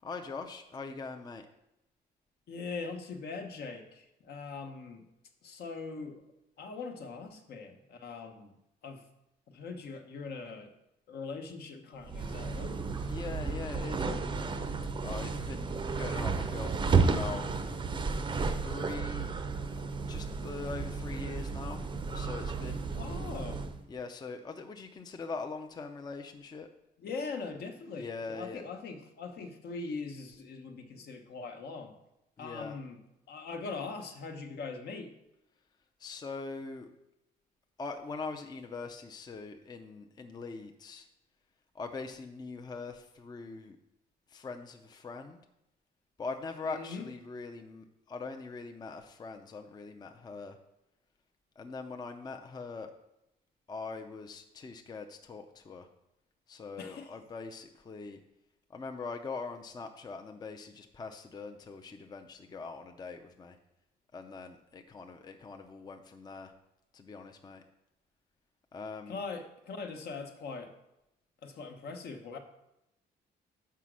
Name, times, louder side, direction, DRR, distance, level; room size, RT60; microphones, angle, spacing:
voice 1, 0.0-1.5 13.1-14.5 15.0-17.5 18.3-21.8 22.1-23.0 23.9-26.7 27.9-28.7 32.4-32.8 36.0-36.9 37.8-41.1 41.7-43.8 44.3-45.4 46.2-50.6 51.6-52.9 53.7-55.9 56.5-58.2 58.7-63.6 64.1-66.5 66.9-67.6 68.7-69.2, left 4 dB, 25° left, 5 dB, 0.5 m, -42 dB
voice 2, 2.5-5.0 5.4-6.2 6.6-8.6 8.8-9.0 9.5-10.7 11.1-12.8 22.9-23.6 27.0-31.9 32.4-33.0 33.3-35.1 46.7-47.1 56.8-57.1 69.1-70.7 71.4-72.4, left 4 dB, 65° left, 5 dB, 1.0 m, -41 dB
sound 1, 12.0-23.8, right 4 dB, 25° right, 0.6 m, -32 dB
5.6 x 5.0 x 6.2 m, 0.89 s
cardioid pair, 115°, 18 cm